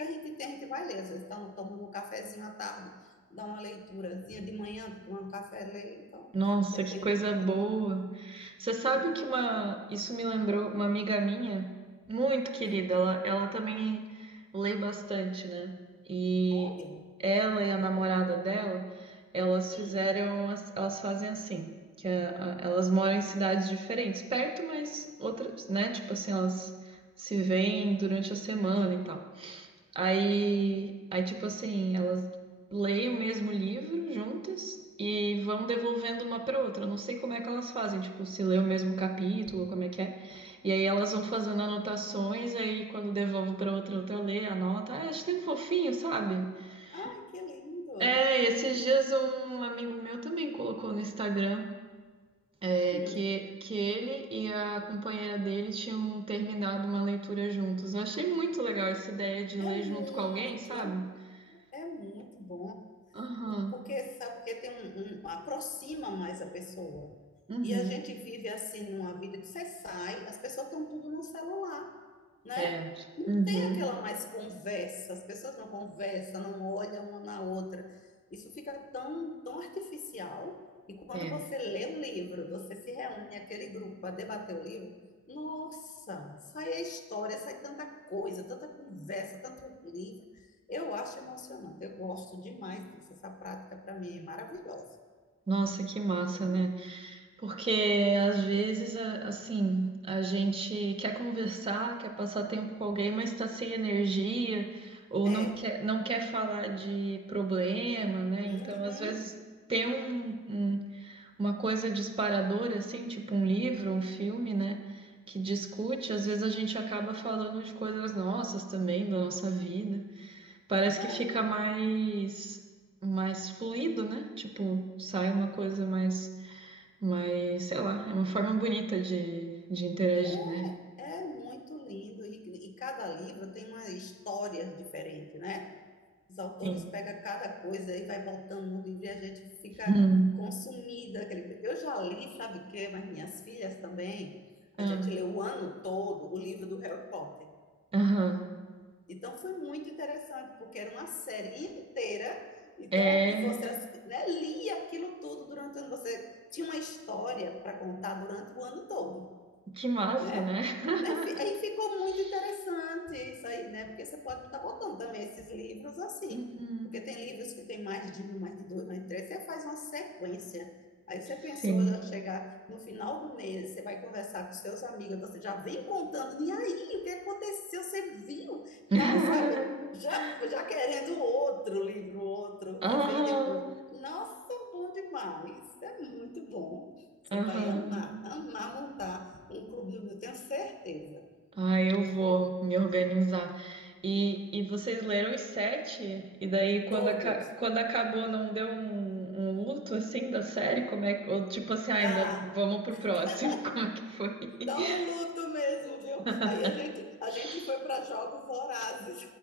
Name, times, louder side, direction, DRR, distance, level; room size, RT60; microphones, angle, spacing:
voice 1, 0.0-2.9 3.3-6.3 6.7-7.6 9.0-9.3 12.6-12.9 16.5-17.0 19.7-20.0 46.9-48.2 48.6-48.7 52.9-53.2 59.6-61.0 61.5-62.9 63.4-67.1 67.6-71.9 72.4-72.8 73.2-77.9 78.3-80.6 80.9-84.9 85.3-90.3 90.7-94.9 96.5-96.6 105.2-105.6 108.4-109.2 120.7-121.4 130.2-135.7 136.3-139.9 140.4-144.3 144.8-147.5 149.1-152.4 152.8-156.3 156.5-159.2 160.2-160.5 161.0-166.5 166.8-170.7 171.1-179.6 179.9-183.6 183.9-186.9 187.3-191.2 196.9-197.4 202.0-202.5 203.1-203.6 204.6-209.3, left 2 dB, 40° left, 5 dB, 0.5 m, -38 dB
voice 2, 6.3-11.7 12.1-15.8 16.1-16.7 17.2-21.7 22.0-29.7 30.0-32.2 32.7-47.1 48.0-51.7 52.6-61.0 63.1-63.7 67.5-67.9 72.6-72.9 73.3-73.8 81.1-81.4 94.1-94.2 95.5-109.3 109.7-122.6 123.0-130.7 136.6-136.9 139.9-140.3 144.8-145.1 147.9-148.5 152.9-153.6 159.8-161.3 166.3-166.9 171.6-171.9 178.9-179.7 180.1-180.3 182.8-183.7 187.3-188.2 191.5-197.4 197.6-202.3 202.6-205.0 206.3-206.7 207.4-207.6, right 3 dB, 25° right, 5 dB, 0.4 m, -31 dB
7.8 x 4.4 x 4.7 m, 1.5 s
head